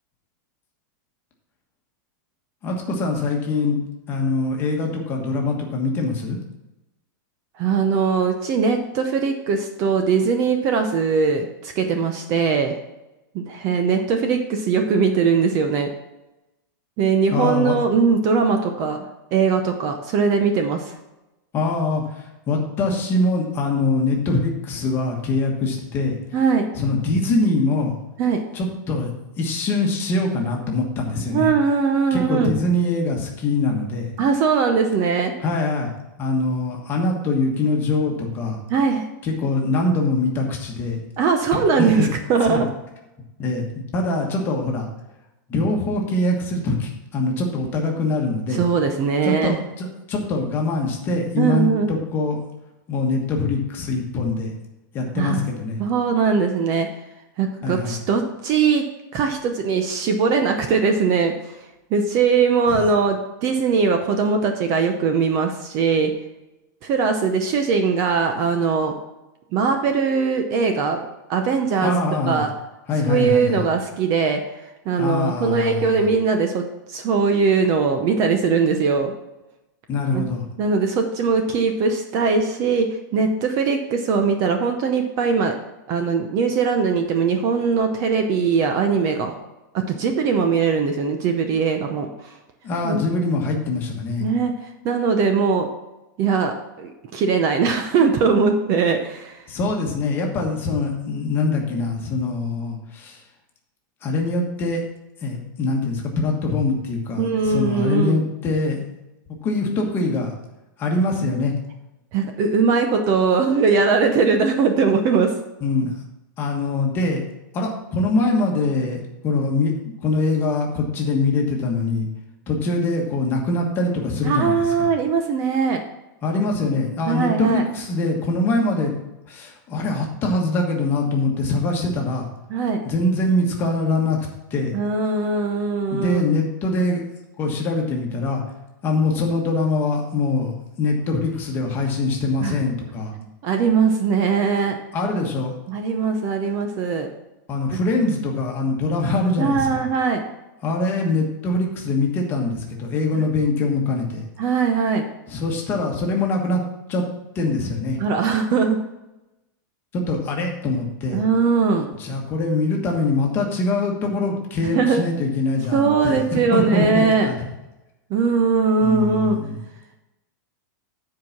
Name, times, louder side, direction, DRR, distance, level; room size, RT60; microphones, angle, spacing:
voice 1, 2.6-3.8 4.1-6.4 17.3-17.8 21.5-26.2 26.7-27.9 28.5-29.1 29.4-31.5 32.1-34.1 35.4-35.9 36.2-38.6 39.2-41.0 41.5-42.1 42.4-42.6 43.4-44.9 45.5-48.6 49.2-52.4 52.9-54.5 54.9-55.8 57.6-58.0 62.7-62.9 71.8-72.4 72.9-73.6 75.0-76.1 79.9-80.5 92.6-94.3 99.5-103.2 104.0-104.8 105.2-108.8 109.4-110.3 110.8-111.6 115.6-115.9 116.4-117.2 117.5-122.1 122.5-124.9 126.2-128.9 129.3-132.3 132.8-134.7 135.9-137.0 137.4-138.4 138.8-143.1 144.9-145.5 147.5-149.8 150.6-154.2 155.3-156.6 156.9-157.0 157.3-158.0 159.9-161.2 162.0-167.4 168.8-169.6, left 2 dB, 20° left, 1 dB, 1.3 m, -23 dB
voice 2, 7.6-12.8 13.3-15.9 17.0-19.0 19.3-20.9 26.3-26.7 28.2-28.4 31.3-32.5 34.2-35.3 38.7-39.1 41.2-42.7 48.6-49.6 51.4-51.9 55.1-55.4 55.8-56.9 57.4-58.8 59.1-61.3 61.9-66.1 66.8-69.0 69.5-71.9 72.3-72.5 73.0-74.4 74.9-76.6 76.9-79.1 80.1-80.3 80.6-85.6 85.9-89.3 89.7-92.1 92.8-93.0 94.2-94.5 94.8-95.7 96.2-99.4 107.2-108.2 112.1-115.3 124.2-125.8 127.1-127.6 132.5-132.8 134.7-136.2 142.4-142.6 143.4-144.8 145.7-147.1 147.7-147.8 149.4-150.2 154.4-155.0 158.0-158.8 161.1-161.9 164.6-165.0 165.7-167.3 168.1-169.4, right 5 dB, 30° right, 5 dB, 0.7 m, -20 dB
9.7 x 4.8 x 5.8 m, 0.98 s
supercardioid pair, 170°, 11 cm